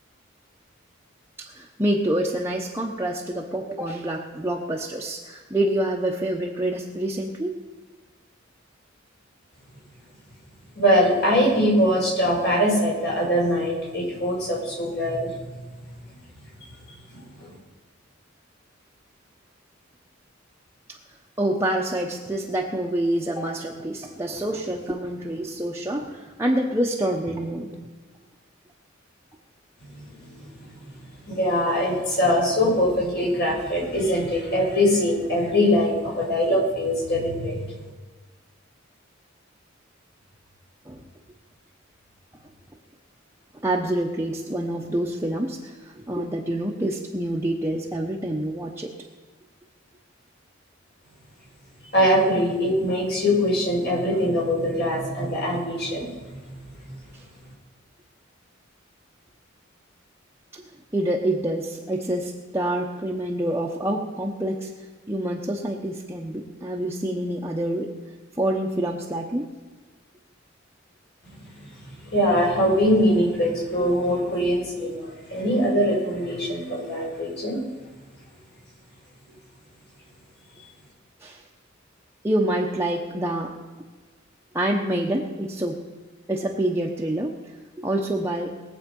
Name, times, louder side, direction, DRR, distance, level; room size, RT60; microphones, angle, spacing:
voice 1, 1.4-7.6 20.9-21.0 21.4-27.7 40.8-41.0 43.6-48.9 57.1-57.2 60.5-60.6 60.9-64.7 65.1-67.9 68.4-69.5 81.2-81.4 82.2-83.5 84.5-85.8 86.3-87.4 87.8-88.5, right 1 dB, 15° right, -2 dB, 1.0 m, -27 dB
voice 2, 10.8-15.5 17.1-17.5 30.2-30.7 31.3-37.6 51.9-56.4 56.8-57.0 72.1-77.6, equal, 60° left, -4 dB, 5.8 m, -22 dB
21.5 x 7.9 x 5.4 m, 1.3 s
head